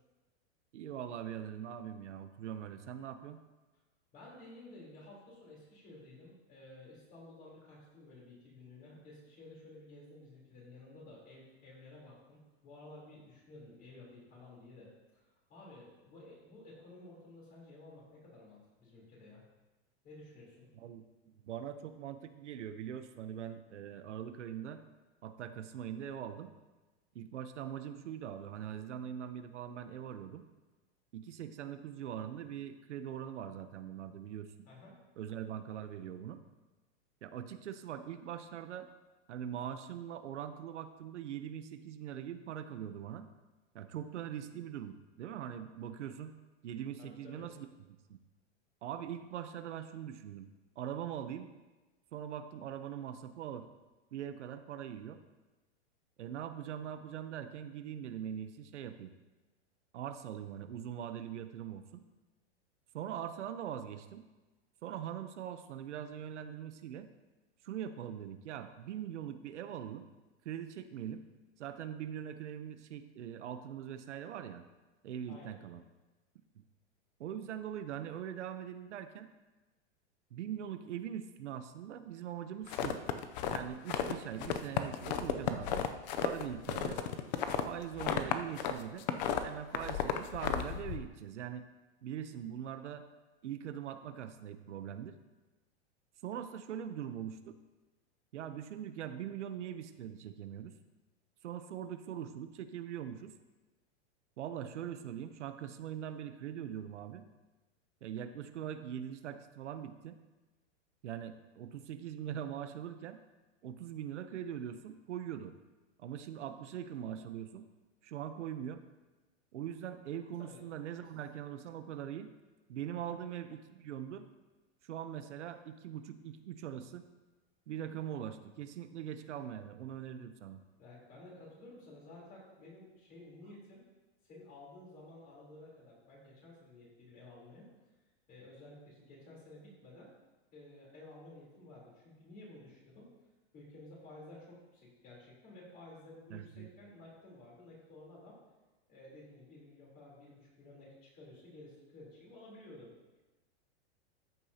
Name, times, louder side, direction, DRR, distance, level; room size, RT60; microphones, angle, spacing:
voice 1, 0.7-3.4 20.8-21.0 21.4-24.8 25.2-26.5 27.1-30.5 31.1-34.5 35.2-36.4 37.2-38.9 39.3-43.3 43.7-46.4 46.6-47.7 48.1-48.2 48.8-50.5 50.8-51.5 52.1-53.6 54.1-55.2 56.2-59.1 59.9-62.0 62.9-64.2 64.8-67.1 67.6-70.1 70.4-71.2 71.6-74.6 75.0-75.8 77.2-79.3 80.3-83.0 83.5-85.8 86.2-87.0 87.6-89.1 89.4-91.6 92.0-93.1 93.4-95.2 96.2-97.6 98.3-100.7 101.4-103.3 104.4-107.2 108.0-110.2 111.0-113.2 113.6-115.5 116.0-117.7 118.0-118.8 119.5-122.3 122.7-124.3 124.8-127.0 127.7-130.6 146.3-146.7, right 9 dB, 90° right, 9 dB, 0.9 m, -42 dB
voice 2, 4.1-15.2 15.5-19.4 20.0-20.7 34.7-35.0 47.0-47.5 75.3-75.6 120.4-120.6 123.0-123.1 130.8-133.8 134.2-137.7 138.3-140.1 140.5-143.1 143.5-148.4 148.9-152.9, left 2 dB, 25° left, -4 dB, 3.6 m, -54 dB
sound 1, 82.7-84.1 84.4-88.7 89.0-91.0, left 9 dB, 40° left, 0.6 m, -34 dB
14.0 x 8.1 x 2.8 m, 1.2 s
supercardioid pair, 160°, 34 cm